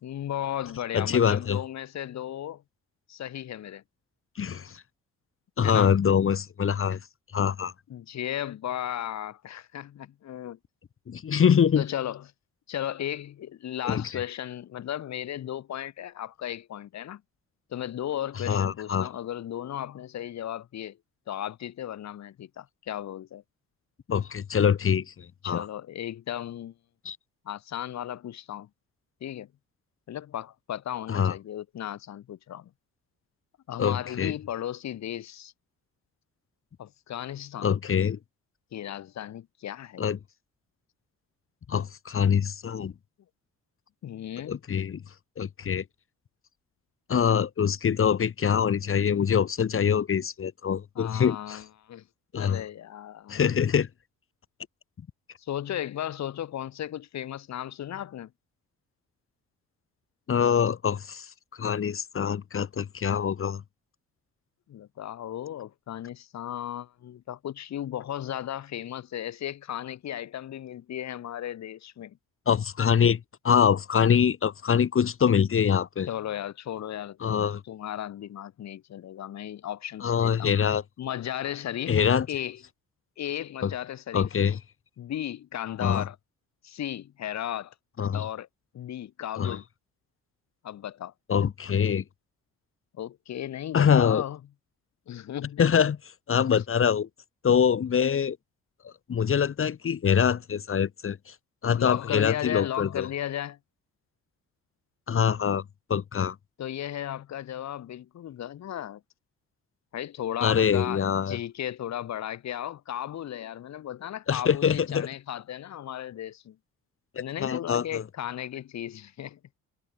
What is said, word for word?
बहुत बढ़िया, अच्छी मतलब बात है। दो में से दो सही है मेरे, है ना। हाँ, दो में से मतलब हाँ। हाँ हाँ। ये बात तो चलो, चलो एक लास्ट ओके। क्वेश्चन, मतलब मेरे दो पॉइंट है, आपका एक पॉइंट है ना। तो मैं दो और क्वेश्चन हाँ पूछता हाँ। हूँ, अगर दोनों आपने सही जवाब दिए तो आप जीते, वरना मैं जीता, क्या बोलते हैं। ओके चलो ठीक है हाँ। चलो एकदम आसान वाला पूछता हूँ, ठीक है, मतलब प- पता होना हाँ। चाहिए, उतना आसान पूछ रहा हूँ मैं। हमारे ओके। ही पड़ोसी देश अफगानिस्तान ओके। की राजधानी क्या है। अ- अफगानिस्तान। हम्म। अभी। ओके। अ, उसकी तो अभी क्या होनी चाहिए, मुझे ऑप्शन चाहिए होगी इसमें तो। हाँ, अरे हाँ। यार, सोचो एक बार, सोचो कौन से कुछ फेमस नाम सुना आपने। अ, अफगानिस्तान का तो क्या होगा। बताओ, अफगानिस्तान का कुछ यूं बहुत ज्यादा फेमस है, ऐसे एक खाने की आइटम भी मिलती है हमारे देश में। अफगानी। हाँ अफगानी। अफगानी कुछ तो मिलती है यहाँ पे। चलो यार, छोड़ो यार, तुम अ, तुम्हारा दिमाग नहीं चलेगा, मैं ऑप्शंस अ, देता हूँ। हेरा। मजार शरीफ, हेरा। ए ए मजार शरीफ, ओके। बी हाँ कांधार, सी हेरात, हाँ और डी काबुल। हाँ। अब बताओ। ओके। ओके नहीं, हाँ। बताओ। हाँ बता रहा हूँ। तो मैं मुझे लगता है कि हेरात है शायद से। हाँ तो आप लॉक कर दिया हेरात ही जाए, लॉक कर लॉक कर दो। दिया जाए। हाँ हाँ। पक्का। तो ये है आपका जवाब बिल्कुल गलत। भाई थोड़ा अरे अपना यार। जी के थोड़ा बढ़ा के आओ, काबुल है यार, मैंने बताया ना, काबुली चने खाते हैं ना हमारे देश में। मैंने नहीं हाँ बोला हाँ कि हाँ। एक खाने की चीज है।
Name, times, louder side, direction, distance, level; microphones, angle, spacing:
voice 1, 0.0-2.6 3.1-3.8 5.6-6.0 7.9-10.6 11.8-12.3 12.7-17.2 17.7-21.0 21.3-23.4 25.4-26.7 27.5-28.7 29.2-29.5 30.1-32.7 33.7-35.5 36.8-37.7 38.7-40.0 44.0-44.6 51.0-52.0 52.4-53.4 55.4-58.3 64.7-72.2 76.1-80.5 81.0-82.0 82.3-82.6 83.2-84.3 85.0-86.2 86.6-87.7 88.1-88.5 88.7-89.6 90.6-91.1 92.9-94.4 95.1-95.7 96.5-96.6 101.8-103.6 106.6-109.0 109.9-116.6 117.2-119.4, left 11 dB, 65° left, 1.9 m, -35 dB
voice 2, 0.9-1.6 4.4-4.8 5.6-7.0 7.3-7.7 11.1-11.9 13.8-14.2 18.5-19.1 24.1-25.7 27.0-27.2 31.1-31.3 33.8-34.3 37.6-38.2 40.0-40.2 41.7-42.9 44.5-45.0 45.4-45.8 47.1-51.6 52.3-52.6 53.3-53.9 60.3-61.3 61.6-63.6 72.5-76.1 77.2-77.6 80.0-80.8 81.9-82.3 83.6-83.7 84.1-84.6 85.8-86.0 88.0-88.2 89.4-89.6 91.3-92.0 93.7-94.2 95.6-96.0 96.3-97.1 97.4-98.4 98.8-101.3 101.6-103.1 105.1-105.6 105.9-106.3 110.4-111.4 114.3-115.1 117.1-118.0, left 7 dB, 45° left, 1.7 m, -24 dB
cardioid pair, 90°, 30 cm